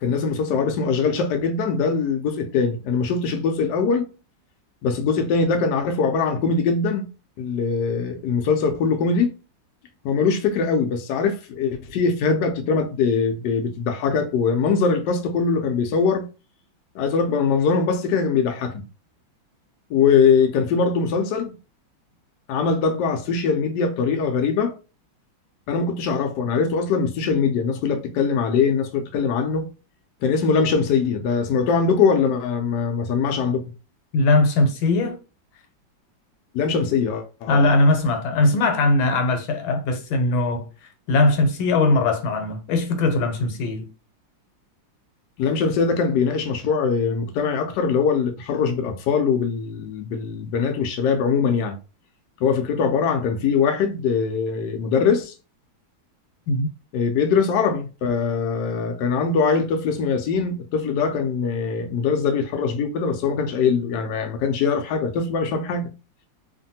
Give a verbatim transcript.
كان نازل مسلسل عربي اسمه اشغال شقه جدا، ده الجزء الثاني. انا ما شفتش الجزء الاول، بس الجزء الثاني ده كان عارفه عباره عن كوميدي جدا. ال- المسلسل كله كوميدي، هو ملوش فكره قوي، بس عارف في افيهات بقى بتترمى ب- ب- بتضحكك، ومنظر الكاست كله اللي كان بيصور، عايز اقول لك بقى منظرهم بس كده كان بيضحكني. وكان في برضه مسلسل عمل ضجه على السوشيال ميديا بطريقه غريبه، انا ما كنتش اعرفه، انا عرفته اصلا من السوشيال ميديا، الناس كلها بتتكلم عليه، الناس كلها بتتكلم عنه. كان اسمه لام شمسيه، ده سمعتوه عندكم ولا ما ما, ما سمعش عندكم؟ لام شمسية. لام شمسيه، اه آه لا، اه. أنا ما سمعت، أنا سمعت عن أعمال شقة، بس إنه لام شمسية أول مرة أسمع عنه. إيش فكرته لام شمسية؟ لام شمسيه ده كان بيناقش مشروع آه، مجتمعي اكتر، اللي هو التحرش بالاطفال وبالبنات والشباب عموما يعني. هو فكرته عباره عن كان في واحد آه، مدرس مم. آه، بيدرس عربي، فكان عنده عيل طفل اسمه ياسين. الطفل ده كان آه، المدرس ده بيتحرش بيه وكده، بس هو ما كانش قايل له يعني، ما ما كانش يعرف حاجه، الطفل بقى مش فاهم حاجه.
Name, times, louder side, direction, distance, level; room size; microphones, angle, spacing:
voice 1, 0.0-4.1 4.8-7.1 7.4-9.3 10.0-16.3 16.9-18.8 19.9-21.6 22.5-24.7 25.7-29.7 30.2-33.6 36.5-37.6 45.4-51.8 52.4-55.3 56.9-65.9, left 5 dB, 70° left, 1.1 m, -22 dB
voice 2, 34.1-35.2 37.5-40.7 41.1-43.8 56.5-56.7, left 2 dB, 90° left, 1.5 m, -20 dB
2.8 x 2.6 x 2.7 m
omnidirectional pair, 2.1 m